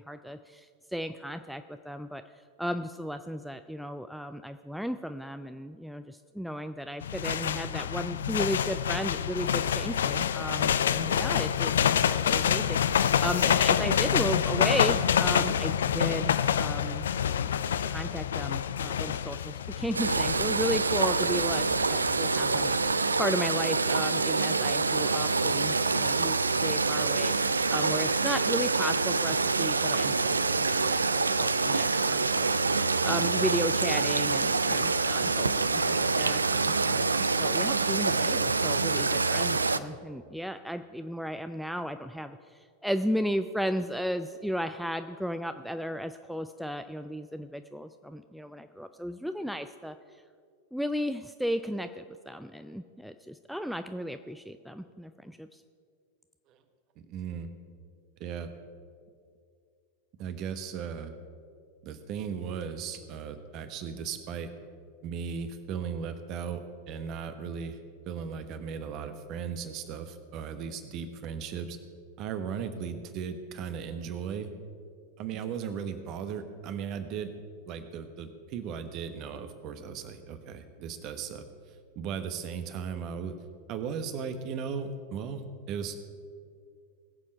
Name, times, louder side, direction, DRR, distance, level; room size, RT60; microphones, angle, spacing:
voice 1, 0.0-2.2 2.6-17.1 17.8-27.3 27.7-31.0 31.4-32.5 33.0-37.1 37.4-50.0 50.7-55.6, equal, ahead, 10 dB, 0.4 m, -35 dB
sound 1, 7.0-22.9, left 8 dB, 65° left, 0.4 m, -27 dB
sound 2, 19.9-39.8, right 4 dB, 80° right, 0.4 m, -26 dB
voice 2, 57.1-57.5 58.2-58.5 60.2-61.1 61.8-64.5 65.0-67.8 68.1-71.8 72.2-74.5 75.2-77.3 77.7-81.5 81.9-83.4 83.7-86.0, right 7 dB, 40° right, 9 dB, 1.1 m, -36 dB
21.0 x 7.5 x 4.6 m, 2.2 s
figure-of-eight pair, 90°, 0 cm